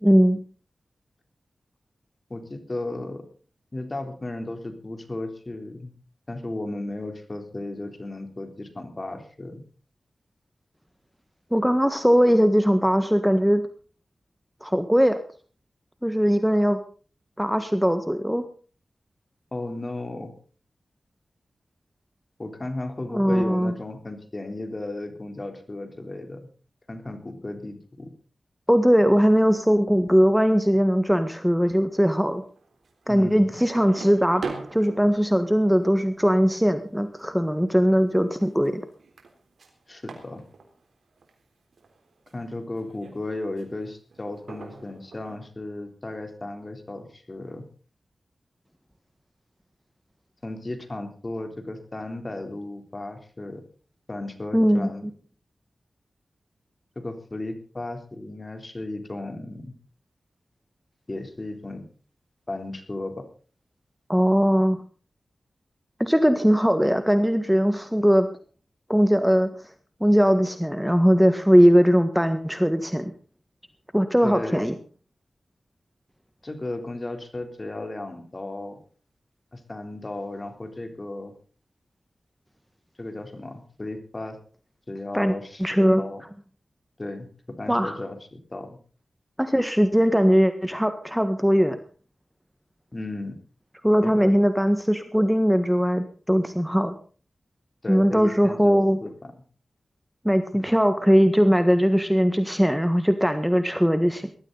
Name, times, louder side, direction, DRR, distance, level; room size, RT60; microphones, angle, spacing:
voice 1, 0.0-0.4 11.5-13.6 14.6-15.2 16.0-16.8 17.4-18.4 23.1-23.7 28.7-32.4 33.1-34.4 34.7-38.8 54.5-54.9 64.1-64.8 66.0-68.3 68.9-69.5 70.0-73.1 73.9-74.7 85.1-85.3 85.6-86.0 87.7-88.0 89.4-91.8 93.8-96.9 97.9-99.0 100.2-104.3, equal, 5° right, 9 dB, 1.6 m, -20 dB
voice 2, 2.3-3.2 3.7-5.9 6.3-9.6 19.5-20.3 22.4-26.4 26.9-28.1 33.1-33.5 39.9-40.4 42.3-47.6 50.4-53.6 54.1-55.1 57.0-59.7 61.1-61.8 62.5-63.3 74.2-74.7 76.4-78.8 79.5-81.3 83.0-84.4 84.9-86.2 87.0-88.8 92.9-93.4 94.0-94.3 97.8-99.3 100.5-100.6, left 2 dB, 35° left, 7 dB, 3.5 m, -35 dB
sound 1, 32.6-33.1 33.6-40.8 41.1-41.3 41.7-42.4 42.7-43.8 44.1-45.4, right 4 dB, 85° right, 3.6 m, -41 dB
19.5 x 13.5 x 4.0 m, 0.40 s
cardioid pair, 55°, 0 cm